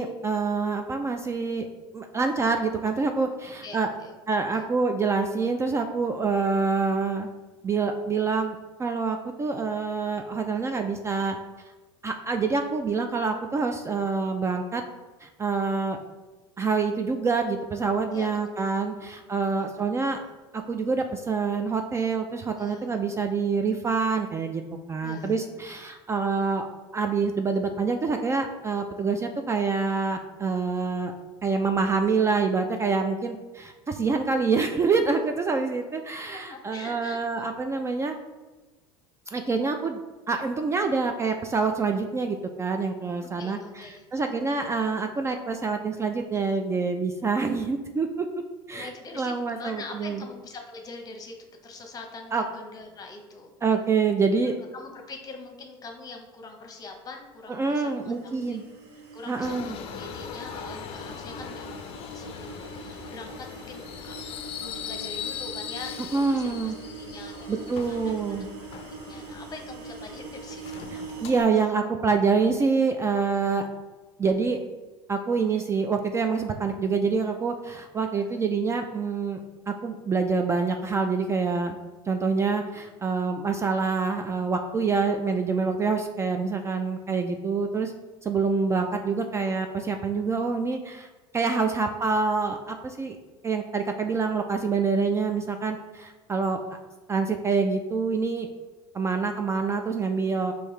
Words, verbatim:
Eee, apa, masih me lancar gitu kan, terus aku, Oke eee oke. eee, aku jelasin, terus aku, eee, bil bilang kalau aku tuh, eee, hotelnya nggak bisa a a jadi aku bilang kalau aku tuh harus, eee, berangkat, eee, hari itu juga gitu pesawatnya Iya. kan, eee, soalnya aku juga udah pesen hotel, terus hotelnya tuh Iya. nggak bisa di-refund kayak gitu kan. Terus, Iya. eee, habis debat-debat panjang terus akhirnya, eee, petugasnya tuh kayak, eee, kayak memahamilah ibaratnya kayak mungkin kasihan kali ya lihat aku terus habis itu, eee, apa namanya, akhirnya aku a untungnya ada kayak pesawat selanjutnya gitu kan yang ke sana, Oke oke. terus akhirnya, eee, aku naik pesawat yang selanjutnya biar bisa gitu. Berarti dari situ Selamat gimana, sampai apa yang tujuan. kamu bisa pelajari dari situ, ketersesatan di Ok bandara itu? Oke, jadi Apakah kamu berpikir mungkin kamu yang kurang persiapan, kurang bisa Mhm, mungkin, menghadapi, kurang bisa heeh. mengikuti ininya, eee, harusnya kan memang sebelum berangkat mungkin ka mempelajari dulu kan ya Mhm, informasi-informasinya dan bagaimana betul. teknik-tekniknya. Nah, apa yang kamu bisa pelajari dari situ? Iya, yang aku pelajari sih, eee, jadi aku ini sih, waktu itu emang sempat panik juga, jadi aku waktu itu jadinya, mmm, aku belajar banyak hal, jadi kayak contohnya, eee, masalah, eee, waktu ya, manajemen waktunya harus kayak misalkan kayak gitu, terus sebelum berangkat juga kayak persiapan juga, oh ini kayak harus hafal apa sih, kayak yang tadi Kakak bilang lokasi bandaranya, misalkan kalau a transit kayak gitu, ini ke mana ke mana, terus ngambil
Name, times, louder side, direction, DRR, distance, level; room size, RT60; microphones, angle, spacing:
voice 1, 0.0-1.7 1.9-3.9 4.3-7.3 7.6-11.4 12.0-14.8 15.2-16.0 16.6-20.2 20.5-24.6 24.9-26.7 26.9-31.1 31.4-38.2 39.3-40.0 40.3-48.3 48.7-48.9 49.2-50.2 52.3-52.4 53.6-54.5 57.6-58.6 59.3-59.7 66.1-66.7 67.5-68.5 71.2-73.7 74.2-74.6 75.1-79.4 79.7-81.8 82.1-87.9 88.2-91.1 91.3-93.2 93.4-96.6 97.1-98.5 98.9-100.5, right 4 dB, 20° right, 5 dB, 0.3 m, -26 dB
voice 2, 3.6-4.1 4.5-4.7 18.1-18.7 19.0-19.1 19.5-19.8 22.5-23.0 23.3-23.4 25.0-25.8 36.3-37.2 43.2-44.7 48.7-51.3 51.6-53.5 54.7-58.6 58.9-61.9 62.1-64.1 64.6-68.4 68.9-70.6 70.9-71.2 71.5-71.6 78.1-78.4, left 3 dB, 30° left, 3 dB, 0.8 m, -44 dB
sound 1, 57.6-71.5, right 4 dB, 75° right, 0.8 m, -43 dB
Subway metro underground, 59.4-71.4, left 8 dB, 45° left, 0.4 m, -40 dB
4.6 x 2.6 x 3.1 m, 1.2 s
hypercardioid pair, 85°, 13 cm